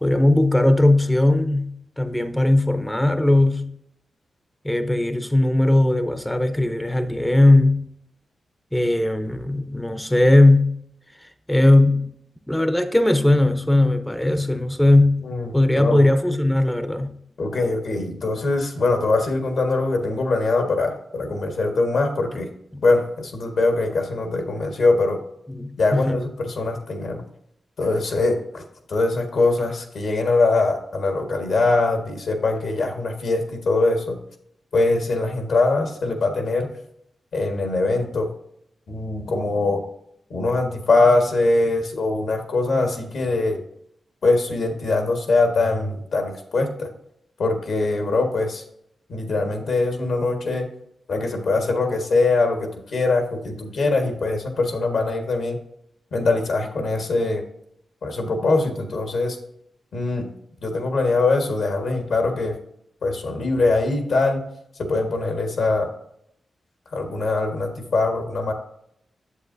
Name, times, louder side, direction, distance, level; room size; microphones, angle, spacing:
voice 1, 0.0-3.7 4.6-7.9 8.7-10.8 11.2-12.1 12.5-17.2 22.7-22.8 25.5-26.2, left 1 dB, 10° left, 0.7 m, -18 dB
voice 2, 15.2-16.0 17.4-22.5 22.8-25.2 25.8-27.2 27.8-28.6 28.9-34.2 34.7-36.7 37.3-38.3 38.9-39.8 40.3-43.6 44.2-46.9 47.4-48.6 49.1-50.7 51.1-55.6 56.1-57.4 58.0-59.4 59.9-60.3 60.6-62.6 63.0-64.4 64.8-65.9 66.9-68.5, left 3 dB, 75° left, 1.4 m, -22 dB
8.3 x 7.3 x 2.6 m
supercardioid pair, 40°, 0 cm